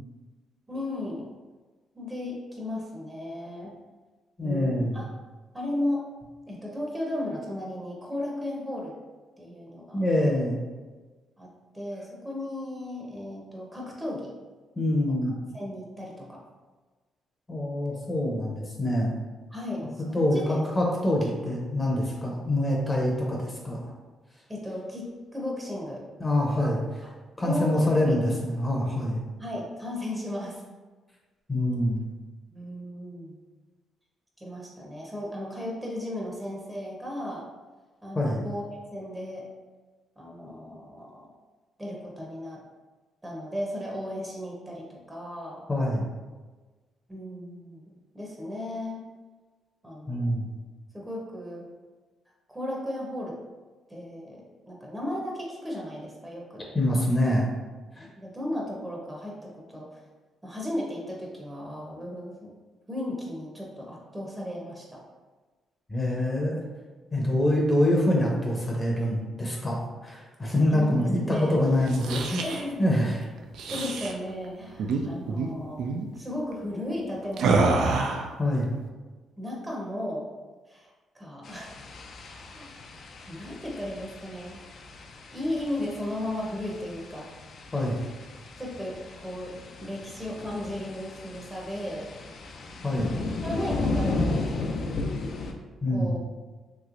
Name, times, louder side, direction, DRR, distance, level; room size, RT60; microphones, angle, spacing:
voice 1, 0.7-1.3 1.9-3.7 4.4-5.0 5.5-6.0 6.5-8.9 9.4-10.0 11.4-11.5 11.7-14.3 15.1-15.2 15.5-16.4 19.5-20.6 24.5-26.0 27.4-28.2 29.4-30.6 32.5-33.4 34.4-37.4 38.0-39.4 40.2-41.3 41.8-42.6 43.2-45.6 47.1-49.1 49.8-50.4 50.9-51.6 52.5-53.3 53.9-56.6 58.0-60.0 60.4-62.5 62.9-65.0 70.7-71.6 72.4-72.8 73.7-75.8 76.1-78.0 79.3-80.3 80.7-81.7 82.3-82.7 83.3-84.6 85.3-87.3 88.6-92.1 92.9-94.7 95.9-96.2, left 1 dB, 15° right, -3 dB, 0.7 m, -35 dB
voice 2, 4.4-5.0 9.9-10.6 14.8-15.3 17.5-19.1 20.1-23.9 26.2-27.1 27.4-29.2 31.5-32.1 38.1-38.4 45.7-46.0 50.1-50.5 56.7-57.5 58.0-58.1 65.9-66.6 67.1-72.4 72.8-73.2 78.4-78.8 87.7-88.0 92.8-93.2 95.8-96.2, left 1 dB, 20° left, -3 dB, 0.7 m, -25 dB
sound 1, 71.8-72.6 73.5-74.1 74.8-75.0 75.3-75.5 75.8-76.1 77.4-78.3, right 3 dB, 75° right, 0.3 m, -26 dB
sound 2, 81.4-95.5, left 3 dB, 60° left, 0.3 m, -35 dB
3.0 x 3.0 x 2.5 m, 1.3 s
cardioid pair, 90°, 0 cm